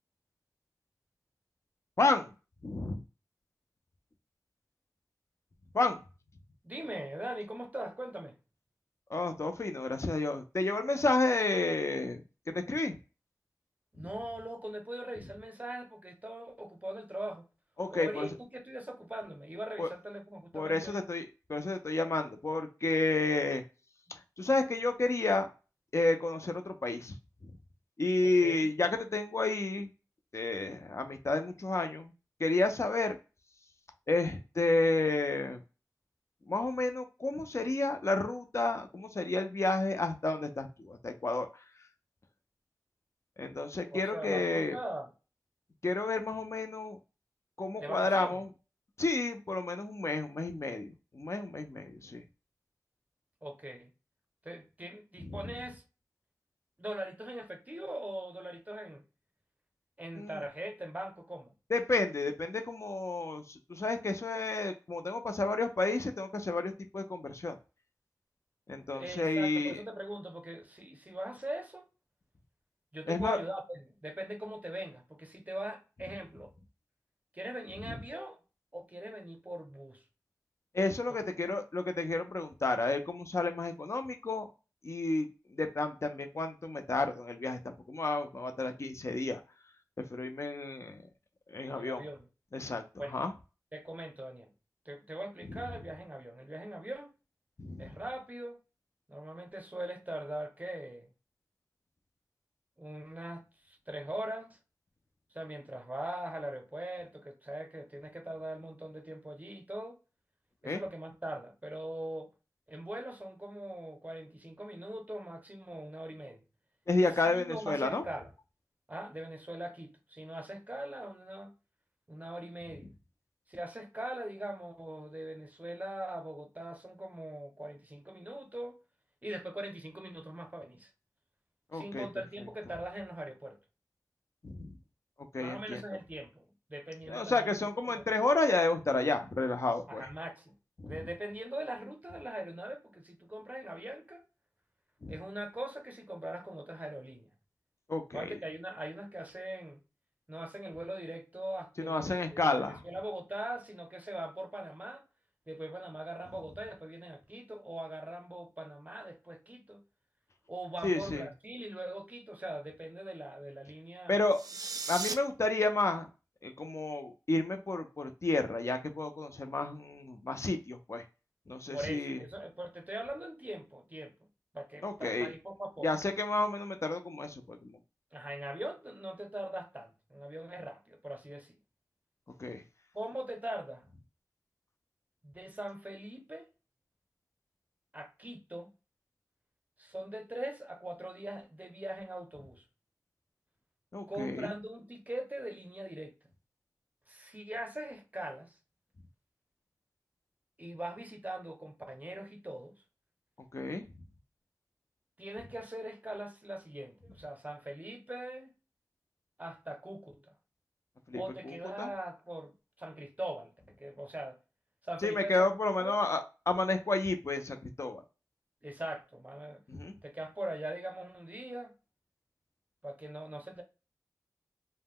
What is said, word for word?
Juan. Juan. Dime, Dani, ¿cómo estás? Cuéntame. Oh, todo fino, gracias a Dios. ¿Te llegó el mensaje que te escribí? No, loco, no he podido revisar el mensaje porque he estado ocupado en el trabajo. Ok, Pero por, ahorita que estoy desocupándome, iba a revisar el por, teléfono por justamente eso te ahora. estoy, por eso te estoy llamando, porque tú sabes que yo quería eh, conocer otro país. Ok. Y ya que te tengo ahí, eh, amistad de muchos años, quería saber, este, más o menos, cómo sería la ruta, cómo sería el viaje hasta donde estás tú, hasta Ecuador. Entonces O quiero sea, la que, ruta quiero ver más o menos cómo de vacaciones. cuadramos. Sí, por lo menos un mes, un mes y medio. Un mes, un mes y medio, sí. Ok. ¿Te, tien- ¿Dispones dolaritos en efectivo o dolaritos en, en Mm, tarjeta, en banco? ¿Cómo? Depende, depende como, tú sabes que eso es, como tengo que pasar varios países, tengo que hacer varios tipos de conversión. Entonces, Exacto, por eso te y pregunto, porque si, si vas a hacer eso, yo te es puedo más, ayudar, pues, depende cómo te vengas, porque si te vas, ejemplo, ¿quieres venir en avión o quieres venir por bus? eso es lo que te Porque, quiero, lo que te quiero preguntar, a ver cómo sale más económico y de- tam- también cuánto me tardo en el viaje. Tampoco me va, me va a tardar quince días. Prefiero irme en, en en avión. avión. Exacto, Bueno, ajá. te comento, Daniel. Te, te voy a explicar el viaje en avión. El viaje en avión es rápido. Normalmente sueles tardar que unas tres horas. O sea, mientras vas al aeropuerto, que sabes que tienes que tardar un montón de tiempo allí y todo. Eso es lo ¿Eh? que más tarda. Pero en vuelo son como cuarenta y cinco minutos, máximo una hora y media. Desde acá de Si no hace Venezuela, ¿no? escala, ¿ah? De Venezuela a Quito. Si no hace escala, una, una hora y media. Si hace escala, digamos, de Venezuela a Bogotá son como cuarenta y cinco minutos y después cuarenta y cinco minutos más para venirse. Ok, Sin contar el tiempo que perfecto. tardas en los aeropuertos. Ok, Más o menos ese es entiendo. el tiempo, dependiendo O sea, que también son como en de, tres horas ya debo estar allá, relajado, pues. ajá, máximo. De- dependiendo de las rutas de las aeronaves, porque si tú compras en Avianca, es una cosa que si compraras con otras aerolíneas. Ok. Acuérdate que hay una, hay unas que hacen, no hacen el vuelo directo Si nos hacen de, de escala. Venezuela a Bogotá, sino que se van por Panamá, después Panamá agarran Bogotá y después vienen a Quito, o agarran Bo- Panamá, después Quito, o van Sí, por sí. Brasil y luego Quito, o sea, depende de la, de la línea. Pero a mí me gustaría más eh, como irme por, por tierra, ya que puedo conocer más, mm, más sitios, pues. No sé Por eso, si... eso, pues te estoy hablando en tiempo, tiempo, para que, Ok. para ir poco a Ya poco. sé que más o menos me tardo como eso, pues. Como... Ajá, en avión no te tardas tanto, en avión es rápido, por así decirlo. Ok. ¿Cómo te tardas? De San Felipe a Quito son de tres a cuatro días de viaje en autobús, Ok. comprando un tiquete de línea directa. Si haces escalas y vas visitando compañeros y todos, Ok. tienes que hacer escalas la siguiente, o sea, San Felipe hasta Cúcuta, o Felipe te Cúcuta. quedas por San Cristóbal, te quedas- o sea, San Sí, me Felipe de San quedo por lo menos, Cristóbal, a- amanezco allí, pues, en San Cristóbal. exacto, van a- Ujú. te quedas por allá, digamos, un día, para que no, no se te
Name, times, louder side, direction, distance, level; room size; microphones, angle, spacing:
voice 1, 2.0-2.3 2.6-3.0 5.7-6.0 9.1-12.2 12.7-13.0 17.8-18.3 19.8-19.9 20.5-23.6 24.1-25.5 25.9-27.1 28.0-29.9 30.3-32.1 32.4-33.2 34.1-35.6 36.5-41.5 43.4-44.8 45.8-47.0 47.6-48.5 49.0-52.2 55.2-55.4 60.2-60.4 61.7-67.6 68.7-69.8 73.1-73.4 80.7-84.5 84.8-85.3 85.5-89.4 90.1-91.0 91.5-92.0 92.5-92.8 93.1-93.3 97.6-97.8 110.6-110.8 116.9-118.0 131.7-132.1 134.4-134.7 135.3-135.8 137.1-140.1 140.8-141.0 145.0-145.1 147.9-148.3 151.8-152.8 160.8-161.3 164.1-164.4 164.9-166.1 166.4-171.0 171.5-172.2 174.8-175.3 175.8-177.8 182.4-182.6 193.9-194.5 203.5-203.8 211.1-211.9 215.0-218.0 219.7-219.9, left 2 dB, 45° left, 0.4 m, -31 dB
voice 2, 6.6-8.4 13.9-17.4 17.9-21.0 24.1-24.2 28.4-28.7 43.9-45.1 47.8-48.4 53.4-53.9 54.4-55.8 56.8-59.0 60.0-61.5 68.9-71.9 72.9-76.5 77.3-78.4 78.7-80.0 81.4-81.6 91.6-92.3 93.0-93.2 93.7-94.5 94.8-97.1 97.8-98.6 99.1-101.1 102.8-104.6 105.3-110.0 110.6-112.3 112.7-116.4 117.2-118.3 118.9-121.5 122.1-122.9 123.5-128.8 129.2-130.9 131.7-133.6 135.4-138.0 139.9-140.5 140.8-144.2 145.1-147.3 148.1-149.8 150.3-155.0 155.5-159.8 160.5-164.2 171.7-174.3 174.5-175.9 178.1-181.6 182.9-183.9 185.2-186.5 187.9-188.7 189.8-192.6 194.1-196.1 197.1-198.6 200.6-202.8 205.2-208.5 209.4-210.3 211.1-213.5 213.8-214.4 214.8-215.5 215.8-216.0 218.6-219.6 220.0-221.8 222.8-223.6, right 1 dB, 25° right, 0.7 m, -41 dB
sound 1, 164.3-165.1, right 4 dB, 65° right, 0.3 m, -36 dB
2.1 x 2.1 x 3.5 m
wide cardioid pair, 45°, 7 cm